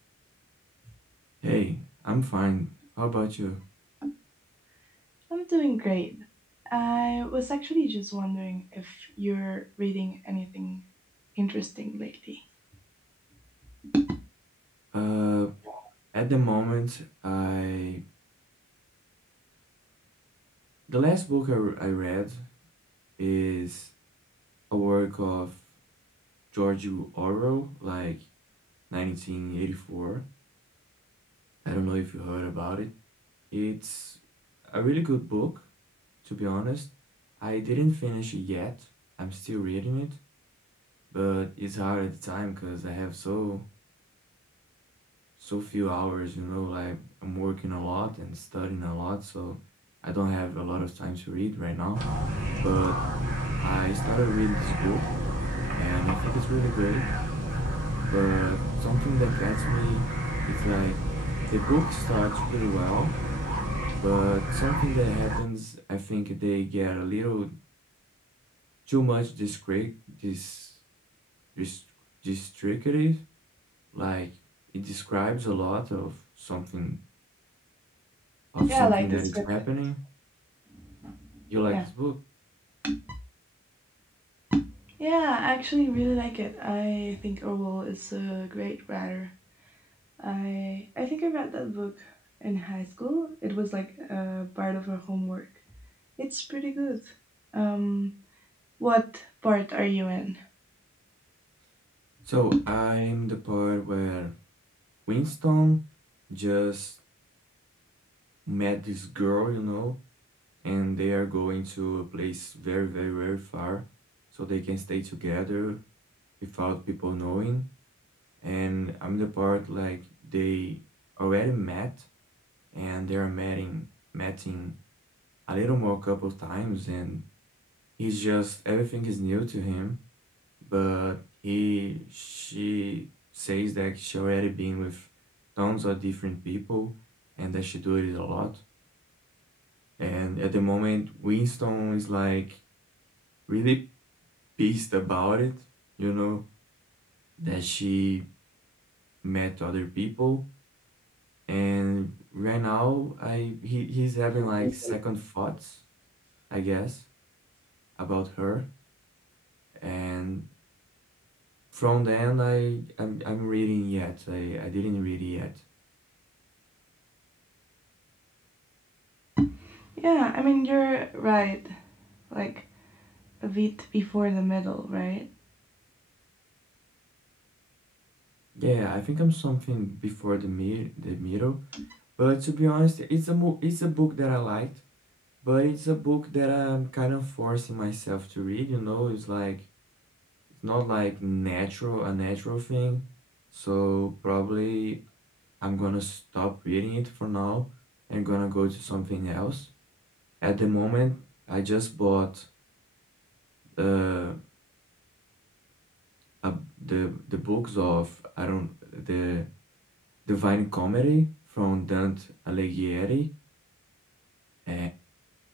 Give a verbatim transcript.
Hey, I'm fine. How about you? I'm doing great. I was actually just wondering if you're reading anything interesting lately. Uh, at the moment, I the last book I, I read is a work of George Orwell, like nineteen eighty-four. I don't know if you heard about it. It's a really good book, to be honest. I didn't finish it yet. I'm still reading it, but it's hard at the time because I have so so few hours, you know, like I'm working a lot and studying a lot, so I don't have a lot of time to read right now. But I started reading this book and I think it's really great. But something that gets me is like the book starts pretty well, but something that happens, I think they get a little too much discre this this descriptive, like it describes a lot of something of Yeah, something like that is descriptive. happening. You like Yeah. this book? Yeah, I actually really like it. I think Orwell is a great writer. I I think I read that book in high school. It was like a part of our homework. It's pretty good. Um, what part are you in? So I'm the part where Winston just met this girl, you know, and they are going to a place very, very, very far so they can stay together without people knowing. And I'm the part like they already met and they are meeting meeting a little more couple times and he's just everything is new to him, but he she says that she already been with tons of different people and that she do it a lot. And at the moment Winston is like really pissed about it, you know, that she met other people. And right now I he, he's having like second thoughts, I guess, about her. And from then I I'm, I'm reading yet. I, I didn't read it yet. Yeah, I mean you're right. Like a bit before the middle, right? Yeah, I think I'm something before the mid the middle. But to be honest, it's a mo- it's a book that I liked, but it's a book that I'm kind of forcing myself to read, you know, it's like it's not like natural a natural thing. So probably I'm gonna stop reading it for now and gonna go to something else. At the moment, I just bought uh, a, the the books of I don't the Divine Comedy from Dante Alighieri, and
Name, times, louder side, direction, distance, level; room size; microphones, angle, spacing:
voice 1, 1.4-2.6 3.0-3.6 14.9-15.5 16.1-18.0 20.9-22.5 23.2-23.9 24.7-25.5 26.5-28.2 28.9-30.2 31.6-32.9 33.5-34.1 34.7-35.5 36.3-36.8 37.4-38.7 39.2-40.1 41.1-43.6 45.4-49.6 50.0-52.0 52.6-53.0 53.6-55.0 55.8-57.0 58.1-60.0 60.5-60.9 61.5-63.1 63.9-67.5 68.9-69.9 70.2-70.7 71.6-71.8 72.2-73.2 73.9-74.3 74.7-76.1 76.4-76.9 78.5-80.0 81.5-82.1 102.3-104.3 105.1-105.8 106.3-106.9 108.5-109.9 110.6-113.8 114.4-115.8 116.6-117.6 118.4-120.0 120.3-120.8 121.2-121.9 122.7-123.8 124.1-124.7 125.5-127.2 128.0-129.9 130.7-133.0 133.4-135.0 135.6-136.9 137.4-138.5 140.0-142.4 143.5-143.8 144.6-145.5 146.0-146.4 147.4-148.2 149.2-150.4 151.5-152.1 152.3-155.7 156.5-157.0 158.0-158.6 159.8-160.4 161.7-165.5 178.5-181.6 182.2-184.7 185.4-189.6 190.6-193.0 193.5-194.9 195.6-197.6 198.1-199.7 200.4-201.2 201.5-202.4 203.8-204.4 206.4-208.7 208.9-209.5 210.3-211.3 211.6-213.3 214.7-214.9, right 2 dB, 85° right, 0.9 m, -28 dB
voice 2, 5.3-6.2 6.7-10.8 11.4-12.4 13.9-14.0 15.7-15.8 78.6-79.4 81.0-81.2 81.5-81.9 82.8-83.0 84.5-84.7 85.0-89.3 90.2-92.1 92.4-95.5 96.2-97.1 97.5-98.1 98.8-100.4 102.5-102.6 154.4-154.9 169.4-171.8 172.3-172.6 173.4-175.3 181.7-181.8, right 1 dB, 10° right, 0.5 m, -28 dB
sound 1, 51.9-65.4, equal, 35° right, 1.0 m, -29 dB
3.6 x 2.4 x 2.8 m
head